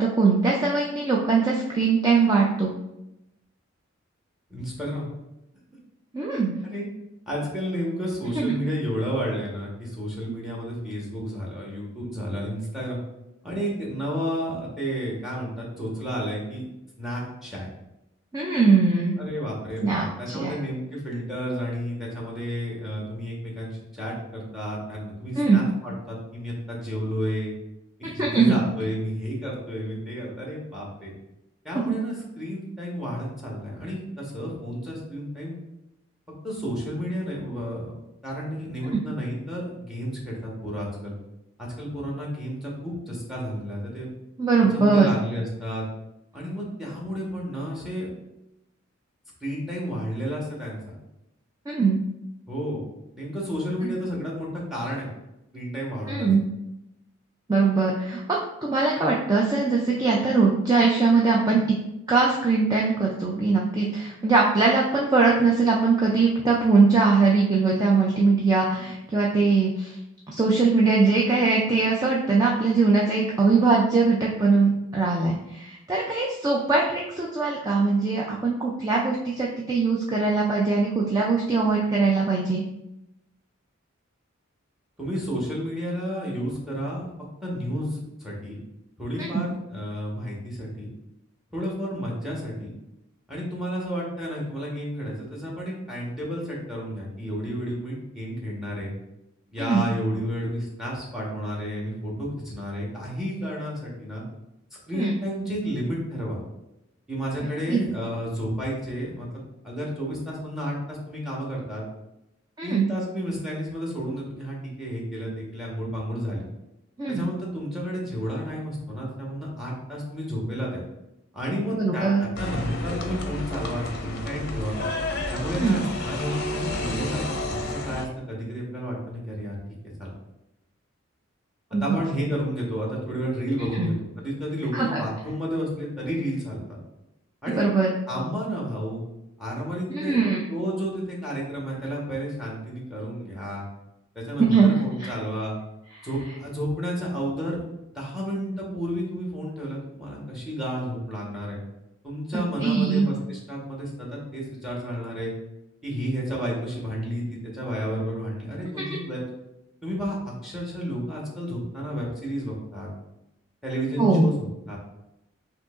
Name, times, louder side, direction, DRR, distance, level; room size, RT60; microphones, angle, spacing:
voice 1, 0.0-2.8 6.1-6.5 8.4-8.5 18.3-19.2 19.8-20.5 25.4-25.6 28.1-28.6 31.9-32.0 38.9-39.0 44.4-45.1 51.7-52.0 53.8-53.9 56.1-56.4 57.5-61.6 62.1-70.0 70.3-82.6 89.2-89.5 99.6-99.9 104.9-105.1 107.7-107.8 112.6-112.9 117.0-117.3 121.7-122.2 125.6-125.8 131.7-132.0 133.8-133.9 134.7-134.9 137.6-137.9 139.9-140.4 144.5-144.7 145.0-145.1 152.3-153.1 164.0-164.3, right 4 dB, 20° right, -3 dB, 0.3 m, -21 dB
voice 2, 4.5-5.1 6.6-6.9 7.3-13.0 13.4-16.6 17.0-17.7 19.2-27.5 28.0-31.1 31.6-35.5 36.4-38.0 38.2-41.1 41.6-44.1 44.7-45.8 46.3-48.1 49.4-50.9 52.5-52.8 53.1-55.1 55.5-56.3 85.0-87.1 87.4-88.6 89.0-90.9 91.5-92.7 93.3-98.9 99.5-104.2 104.9-106.4 107.1-109.3 109.6-111.8 112.6-116.4 117.1-120.8 121.3-124.8 125.3-129.6 130.0-130.1 131.8-136.6 137.4-137.6 138.1-139.0 139.4-140.2 140.5-143.6 144.1-145.6 146.0-147.6 147.9-151.6 152.0-155.3 155.8-159.2 159.8-162.9 163.6-164.8, equal, ahead, -4 dB, 1.1 m, -31 dB
sound 1, 122.4-128.1, left 2 dB, 50° left, 0.6 m, -31 dB
6.1 x 2.8 x 2.4 m, 0.90 s
head